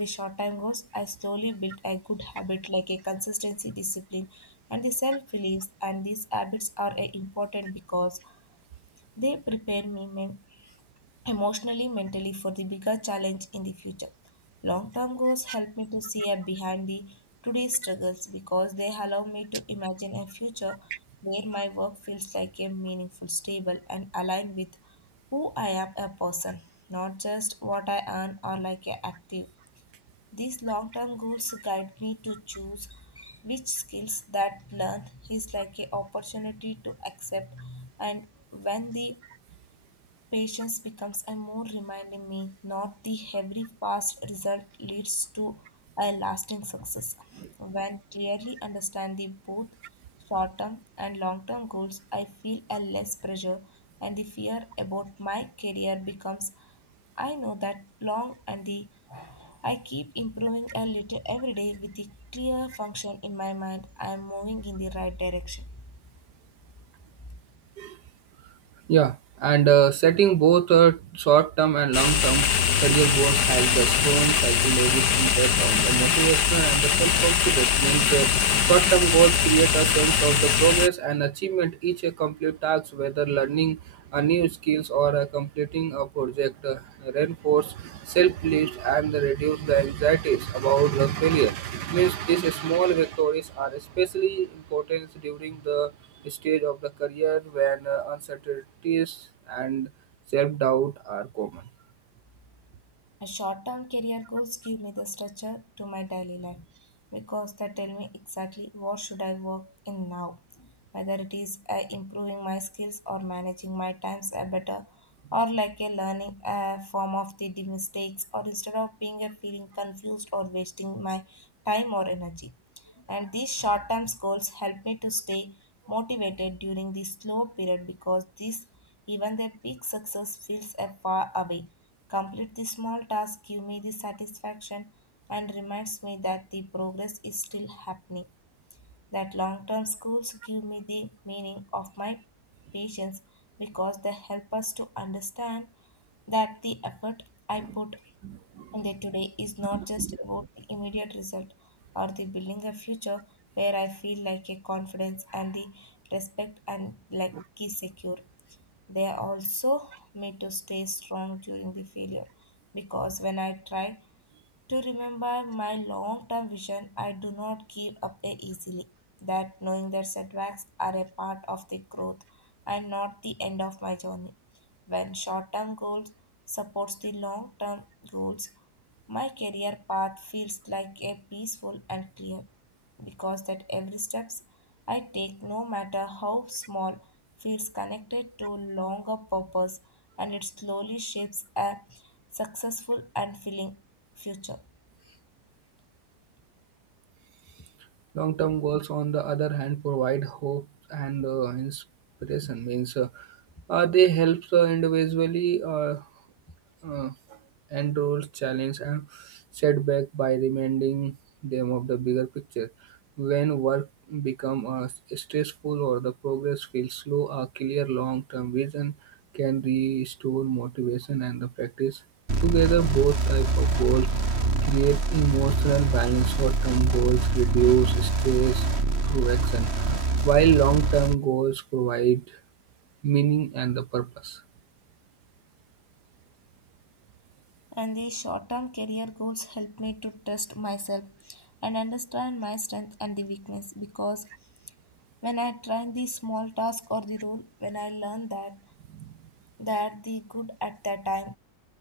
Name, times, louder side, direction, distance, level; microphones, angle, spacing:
voice 1, 0.0-8.3 9.2-10.7 11.2-14.1 14.6-17.2 17.4-20.9 21.2-24.7 25.3-29.5 30.3-39.2 40.3-45.6 46.0-49.7 50.3-53.7 54.0-56.5 57.2-65.6 95.5-95.6 103.2-106.6 107.1-110.7 110.9-114.9 115.3-122.5 123.1-125.6 125.9-128.6 129.1-131.7 132.1-134.9 135.3-138.3 139.1-142.2 142.7-143.2 143.6-145.7 146.3-148.0 148.7-151.5 151.9-153.3 153.6-158.2 158.9-162.3 162.7-164.0 164.7-168.9 169.2-172.2 172.7-174.3 174.9-176.1 176.5-177.8 178.1-178.5 179.1-182.5 183.0-184.4 184.9-187.0 187.4-189.8 190.2-192.0 192.3-193.8 194.2-194.6 237.7-244.3 245.2-248.6 249.6-251.4, left 1 dB, 15° left, 3.4 m, -32 dB
voice 2, 68.9-95.9 96.2-99.9 100.3-101.6 148.2-148.7 149.7-150.2 198.1-201.8 202.2-203.3 203.7-206.0 206.8-207.1 207.7-211.2 211.4-212.7 213.2-218.9 219.3-222.0 222.4-224.3 224.7-228.7 229.0-230.0 230.2-232.4 233.0-234.4 248.9-249.1, right 10 dB, 85° right, 1.6 m, -25 dB
sound 1, 71.9-80.9, left 8 dB, 90° left, 2.0 m, -21 dB
sound 2, 222.3-231.1, right 3 dB, 40° right, 3.1 m, -24 dB
omnidirectional pair, 1.7 m